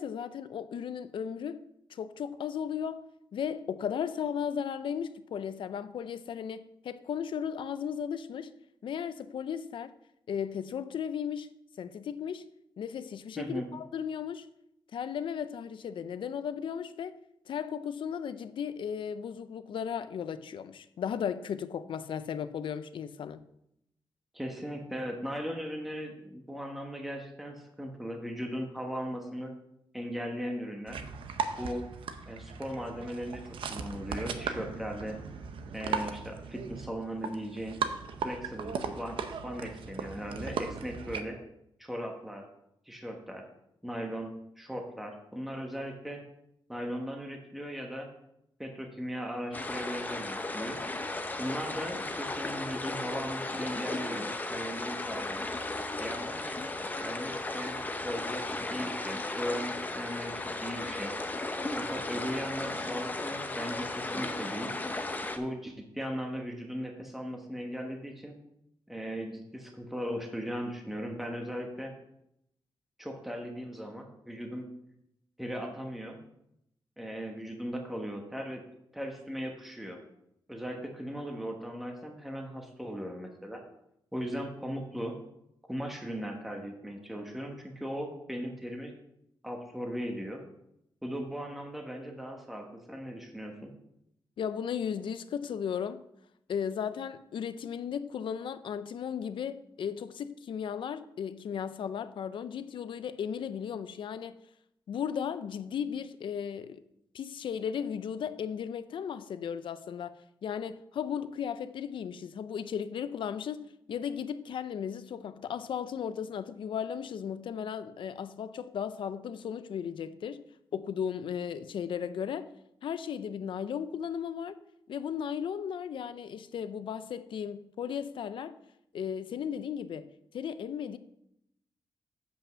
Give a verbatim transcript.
zaten o ürünün ömrü çok çok az oluyor ve o kadar sağlığa zararlıymış ki polyester. Ben polyester hani hep konuşuyoruz, ağzımız alışmış. Meğerse polyester e, petrol türeviymiş, sentetikmiş, nefes hiçbir şekilde kaldırmıyormuş, terleme ve tahrişe de neden olabiliyormuş ve ter kokusunda da ciddi e, bozukluklara yol açıyormuş. Daha da kötü kokmasına sebep oluyormuş insanın. Kesinlikle evet. Naylon ürünleri bu anlamda gerçekten sıkıntılı. Vücudun hava almasını engelleyen ürünler. Bu e, spor malzemelerinde çok kullanılıyor. Tişörtlerde, e, işte fitness salonlarında giyeceğin flexible, spandex deniyor herhalde. Esnek böyle çoraplar, tişörtler, naylon şortlar. Bunlar özellikle naylondan üretiliyor ya da petrokimya araçlarıyla üretiliyor. Bunlar da Türkiye'nin vücudun hava almasını engelliyor. Terlemeyi sağlıyor. Yani terlemek için bölge çok iyi bir şey. Öğrenmek için çok iyi bir şey. Fakat öbür yandan sonrası bence kesinlikle değil. Bu ciddi anlamda vücudun nefes almasını engellediği için e, ciddi sıkıntılar oluşturacağını düşünüyorum. Ben özellikle çok terlediğim zaman vücudum teri atamıyor. E, vücudumda kalıyor ter ve ter üstüme yapışıyor. Özellikle klimalı bir ortamdaysam hemen hasta oluyorum mesela. O yüzden pamuklu, kumaş ürünler tercih etmeye çalışıyorum. Çünkü o benim terimi absorbe ediyor. Bu da bu anlamda bence daha sağlıklı. Sen ne düşünüyorsun? Ya buna yüzde yüz katılıyorum. Ee, zaten üretiminde kullanılan antimon gibi e, toksik kimyalar, e, kimyasallar pardon, cilt yoluyla emilebiliyormuş. Yani burada ciddi bir e, pis şeyleri vücuda emdirmekten bahsediyoruz aslında. Yani ha bu kıyafetleri giymişiz, ha bu içerikleri kullanmışız ya da gidip kendimizi sokakta asfaltın ortasına atıp yuvarlamışız. Muhtemelen e, asfalt çok daha sağlıklı bir sonuç verecektir okuduğum e, şeylere göre. Her şeyde bir naylon kullanımı var ve bu naylonlar, yani işte bu bahsettiğim polyesterler e, senin dediğin gibi teri emmediği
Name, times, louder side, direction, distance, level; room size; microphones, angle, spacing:
voice 1, 0.0-8.5 8.8-9.9 10.3-12.5 12.8-14.5 14.9-17.2 17.5-23.4 94.4-96.0 96.5-104.4 104.9-106.8 107.1-110.2 110.4-120.4 120.7-122.5 122.8-124.6 124.9-128.6 128.9-130.1 130.3-131.0, left 8 dB, 70° left, 0.5 m, -36 dB
voice 2, 13.4-13.7 24.3-29.5 29.9-31.0 31.6-31.8 32.3-33.4 33.7-35.2 35.7-37.8 38.2-39.2 39.4-41.4 41.8-42.4 42.9-43.4 43.8-46.2 46.7-48.1 48.6-50.8 51.4-55.5 56.0-56.7 57.0-61.1 61.8-64.7 65.4-68.4 68.9-71.9 73.0-74.7 75.4-76.2 77.0-78.6 78.9-80.0 80.5-83.6 84.1-85.2 85.7-88.9 89.4-90.4 91.0-93.7, equal, ahead, 1.2 m, -38 dB
sound 1, 30.9-41.2, right 5 dB, 85° right, 0.7 m, -37 dB
sound 2, 49.5-65.4, left 2 dB, 20° left, 0.8 m, -35 dB
8.2 x 5.1 x 6.1 m
wide cardioid pair, 125°, 9 cm